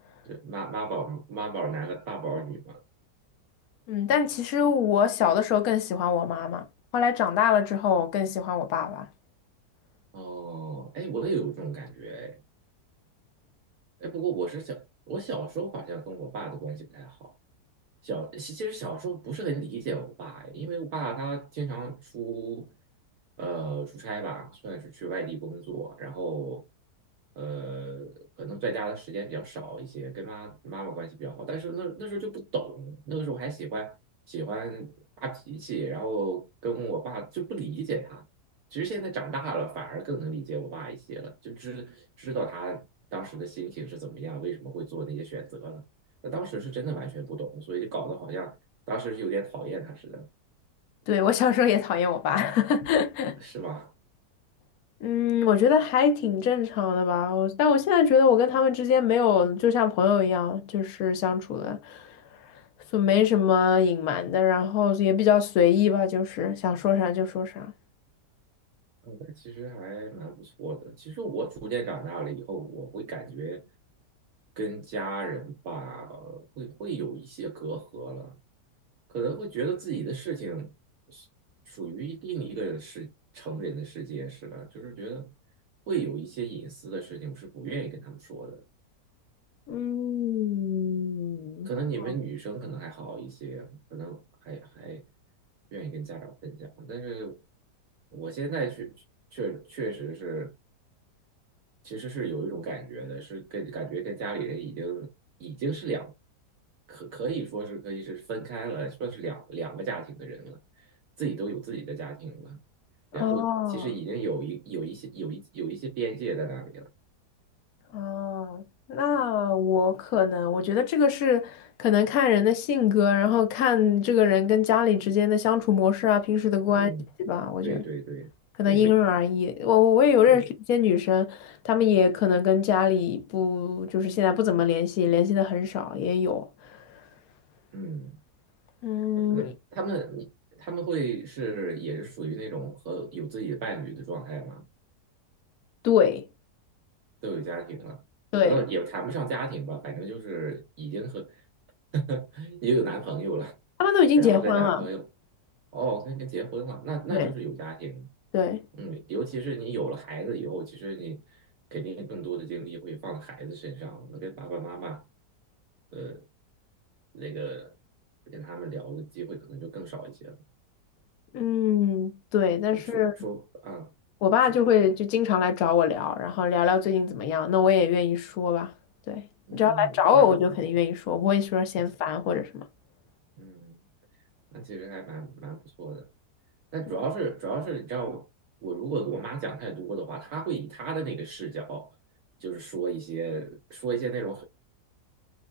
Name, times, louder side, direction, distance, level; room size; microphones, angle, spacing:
voice 1, 0.3-2.8 10.1-12.4 14.0-17.3 18.0-22.7 23.4-26.6 27.4-34.0 34.3-34.9 35.2-38.2 38.7-42.9 43.1-45.8 46.2-48.6 48.9-50.3 53.4-53.9 69.0-73.6 74.6-78.4 79.1-80.7 81.1-81.3 81.7-85.3 85.9-88.6 91.6-95.0 95.7-97.4 98.1-99.0 99.3-100.5 101.8-105.1 105.4-106.1 106.9-110.6 111.2-112.6 113.1-116.9 126.7-127.1 127.6-128.3 128.7-128.9 130.3-130.4 137.7-138.2 139.3-140.3 140.6-144.6 147.2-148.0 148.4-151.3 151.9-153.6 154.2-155.1 155.7-158.1 158.7-161.2 161.7-165.0 165.9-166.2 167.1-167.7 168.3-170.4 172.7-173.9 179.5-180.3 183.4-183.8 184.5-186.1 186.7-188.3 188.6-191.9 192.4-194.5, right 4 dB, 65° right, 1.1 m, -34 dB
voice 2, 3.9-6.6 6.9-9.1 51.1-53.4 55.0-62.1 62.9-67.7 89.7-91.7 92.0-92.1 113.1-113.9 117.9-118.6 118.9-126.9 127.2-127.8 128.6-136.5 138.8-139.5 145.8-146.3 148.3-148.6 153.8-154.8 157.1-157.3 158.3-158.6 171.3-173.1 174.2-178.7 179.1-179.3 179.5-182.6, left 8 dB, 65° left, 1.1 m, -23 dB
4.6 x 2.4 x 2.3 m
omnidirectional pair, 1.8 m